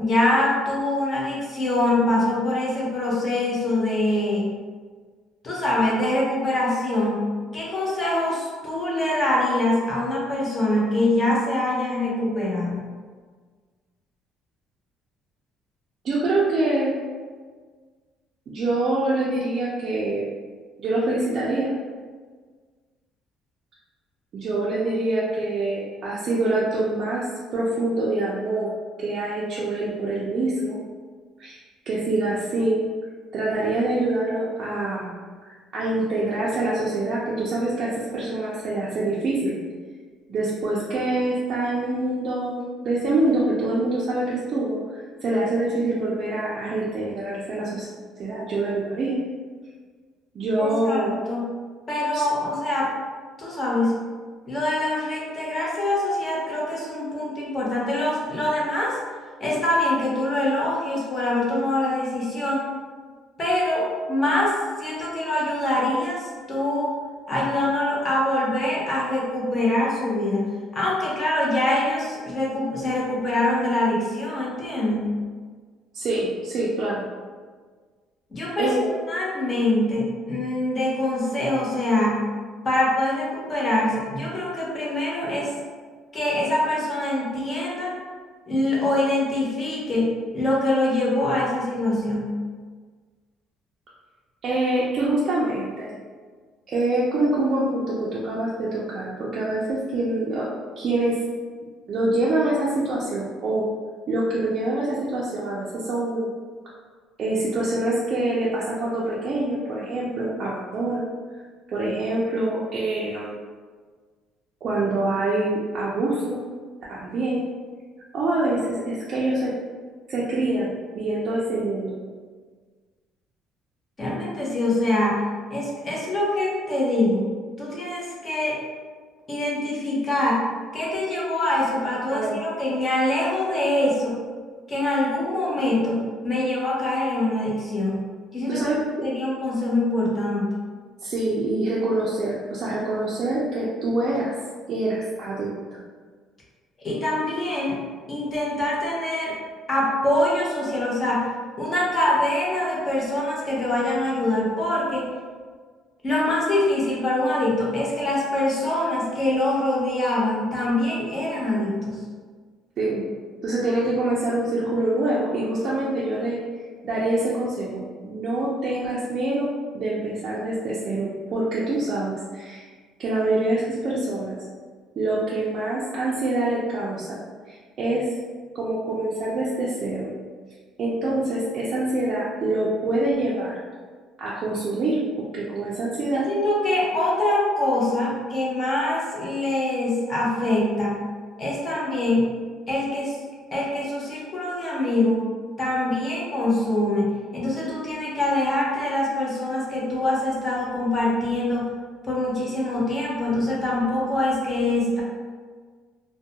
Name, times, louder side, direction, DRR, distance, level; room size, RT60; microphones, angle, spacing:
voice 1, 0.0-4.5 5.4-12.8 50.6-51.5 51.9-52.9 53.4-54.0 54.5-59.0 59.4-62.7 63.4-67.0 67.3-75.2 78.3-78.7 79.1-82.3 82.6-85.5 86.1-88.0 88.5-92.4 124.0-125.2 125.5-127.2 127.6-128.6 129.3-130.4 130.7-134.2 134.7-138.0 138.3-138.7 139.0-140.5 146.8-147.8 148.1-149.4 149.7-151.3 151.6-155.1 156.0-162.0 186.1-191.1 191.4-192.3 192.7-193.2 193.5-195.3 195.6-201.7 202.0-205.0, left 1 dB, 25° left, -4 dB, 0.6 m, -24 dB
voice 2, 16.0-16.9 18.5-20.3 20.8-21.7 24.3-27.3 27.5-28.7 29.0-30.8 31.4-31.6 31.9-32.8 33.3-35.2 35.5-39.6 40.3-47.9 48.2-49.2 50.3-51.1 52.1-52.2 75.9-77.1 78.6-78.9 94.4-95.9 96.7-100.5 100.8-101.2 101.9-103.7 104.1-106.3 107.2-111.1 111.7-113.3 114.6-116.4 116.9-117.4 118.1-119.5 120.1-122.0 132.1-132.4 138.5-138.8 141.0-144.3 144.7-145.8 162.8-163.1 163.4-166.4 166.8-169.5 169.7-172.7 173.0-174.4 175.0-177.2 177.5-178.1 178.5-180.1 180.8-183.5 184.2-185.0 185.3-186.3, right 2 dB, 40° right, -6 dB, 0.4 m, -25 dB
2.3 x 2.2 x 2.7 m, 1.5 s
cardioid pair, 150°, 0 cm